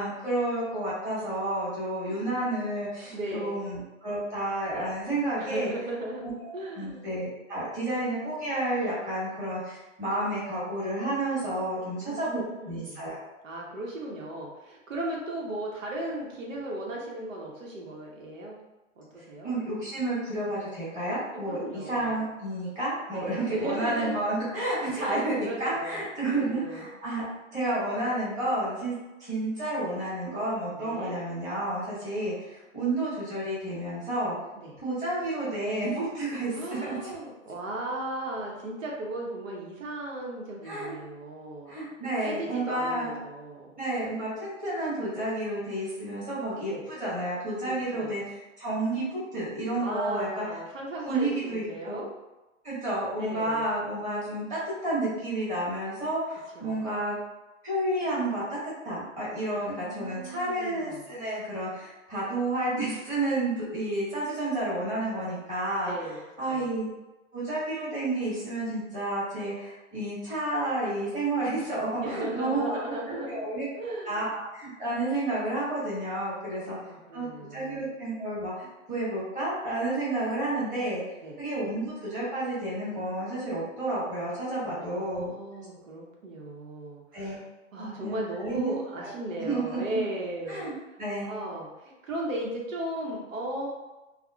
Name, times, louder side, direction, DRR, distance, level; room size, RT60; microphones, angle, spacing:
voice 1, 0.0-5.7 6.8-13.2 19.4-27.2 27.5-34.4 34.8-37.0 40.6-40.9 41.7-43.1 43.8-50.4 51.0-52.0 52.6-57.1 57.6-58.6 58.8-65.9 66.4-66.8 67.3-72.8 73.1-73.7 74.0-76.8 77.1-77.2 77.5-81.0 81.4-85.3 87.1-87.4 87.8-89.1 89.4-89.8 90.5-91.3, right 1 dB, 20° right, -9 dB, 1.4 m, -31 dB
voice 2, 3.1-3.6 5.4-6.3 6.5-7.0 11.9-13.0 13.4-18.6 19.0-19.5 21.3-22.2 23.1-24.2 25.0-26.9 30.7-31.2 34.6-34.8 36.5-41.8 42.2-43.8 46.6-46.9 47.6-48.2 49.8-52.1 53.2-53.7 56.5-56.9 59.5-61.1 65.8-66.2 66.5-66.7 72.0-73.4 73.8-74.3 76.5-77.9 81.2-81.4 84.6-87.4 87.7-90.7 91.3-93.7, right 1 dB, 90° right, -1 dB, 0.9 m, -36 dB
3.5 x 2.1 x 2.3 m, 1.1 s
hypercardioid pair, 130°, 38 cm